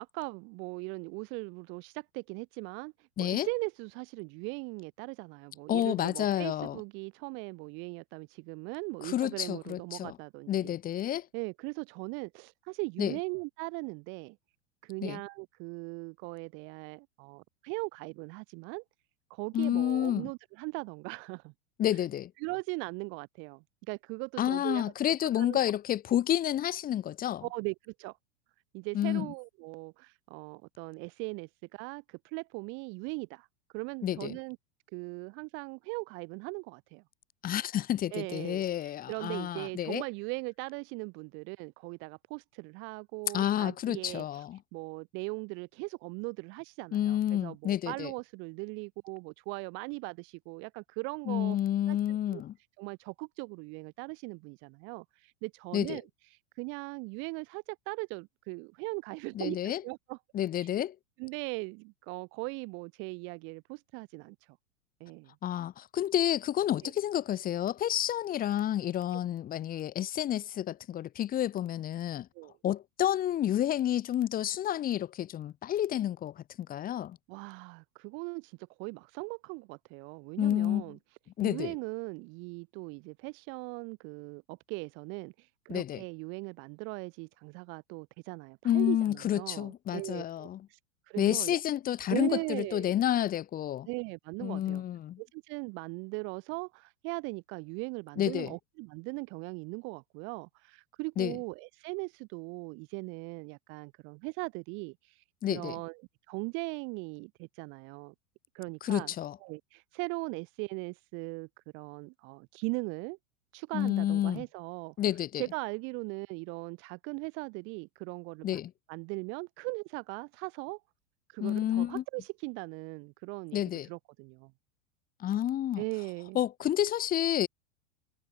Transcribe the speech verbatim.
아까 뭐 이런 옷으로 시작되긴 했지만 뭐 네. SNS도 사실은 유행에 따르잖아요. 뭐 예를 어 들어 뭐 맞아요. 페이스북이 처음에 뭐 유행이었다면 지금은 뭐 그렇죠, 인스타그램으로 그렇죠. 넘어간다든지. 네네네. 예 그래서 저는 사실 네. 유행은 따르는데 네. 그냥 그거에 대한 어 회원 가입은 하지만 거기에 뭐 음. 업로드를 한다든가 네네네. 그러진 않는 것 같아요. 그러니까 그것도 저도 아 약간 그래도 조절하는 뭔가 것 이렇게 같고 보기는 하시는 어 거죠? 네 그렇죠. 이제 음. 새로운 뭐 어 어떤 SNS가 그 플랫폼이 유행이다. 그러면 네네. 저는 그 항상 회원 가입은 하는 것 같아요. 아 예예. 네네네. 그런데 아 이제 네. 정말 유행을 따르시는 분들은 거기다가 포스트를 하고 아 자기의 그렇죠. 뭐 내용들을 계속 업로드를 하시잖아요. 그래서 음 뭐 네네네. 팔로워 수를 늘리고 뭐 좋아요 많이 받으시고 약간 그런 거 하시는 분은 음. 정말 적극적으로 유행을 따르시는 분이잖아요. 근데 저는 네네. 그냥 유행을 살짝 따르죠. 그 회원 가입을 네네. 하니깐요. 네네네. 근데 어 거의 뭐 제 이야기를 포스트하진 않죠. 예. 아 근데 그거는 네. 어떻게 생각하세요? 패션이랑 네. 이런 만약에 SNS 같은 거를 비교해 보면은 네. 어떤 유행이 좀 더 순환이 이렇게 좀 빨리 되는 것 같은가요? 와 그거는 진짜 거의 막상막하인 것 같아요. 음 왜냐면 네네. 유행은 이 또 이제 패션 그 업계에서는 네네. 그렇게 유행을 만들어야지 장사가 또 되잖아요. 음 팔리잖아요. 그렇죠. 예. 맞아요. 매 그래서 시즌 또 다른 것들을 또 네. 내놔야 되고. 네 맞는 것 같아요. 음. 매 시즌 만들어서 해야 되니까 유행을 만드는 네네. 억지로 만드는 경향이 있는 것 같고요. 네. 그리고 SNS도 이제는 약간 그런 회사들이 네네. 그런 경쟁이 됐잖아요. 그러니까 그렇죠. 네 새로운 SNS 그런 어 기능을 추가한다든가 음 해서 네네네. 제가 알기로는 이런 작은 회사들이 그런 거를 만 네. 만들면 큰 회사가 사서 그거를 더 음. 확장시킨다는 그런 얘기도 네네. 들었거든요. 아. 예. 어 근데 사실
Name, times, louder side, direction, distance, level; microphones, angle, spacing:
voice 1, 0.0-2.9 3.2-10.7 11.3-14.4 14.8-18.8 19.3-21.5 22.4-24.8 25.2-25.6 27.4-28.2 28.7-33.5 33.7-34.6 34.9-37.0 38.1-44.4 44.7-51.6 51.9-52.4 52.8-56.0 56.6-60.2 60.6-60.7 61.2-64.4 65.0-65.3 66.8-66.9 72.3-72.5 77.3-81.0 81.4-90.8 91.1-91.6 92.1-92.9 93.9-94.8 95.2-105.2 105.5-106.0 106.3-108.1 108.5-109.1 109.4-111.5 111.7-113.2 113.5-114.9 115.4-118.6 118.9-120.8 121.3-123.6 123.9-124.5 125.8-126.4, right 33 dB, 30° right, 0.6 m, -39 dB
voice 2, 3.2-3.5 5.7-6.8 9.0-10.2 10.5-11.3 13.0-13.2 15.0-15.2 19.5-20.3 21.8-22.3 24.4-27.5 28.9-29.3 34.0-34.4 37.4-40.0 43.3-44.6 46.9-48.1 51.3-52.5 55.7-56.0 59.3-59.8 60.3-61.0 65.4-72.3 72.6-77.2 80.4-81.0 81.4-81.7 85.7-86.0 88.6-90.6 91.2-93.9 94.4-95.2 98.2-98.5 101.2-101.4 105.4-105.8 108.8-109.4 113.7-114.4 115.0-115.4 118.4-118.7 121.4-122.0 123.5-123.9 125.2-125.8 126.3-127.5, left 11 dB, 20° left, 1.0 m, -30 dB
figure-of-eight pair, 95°, 40 cm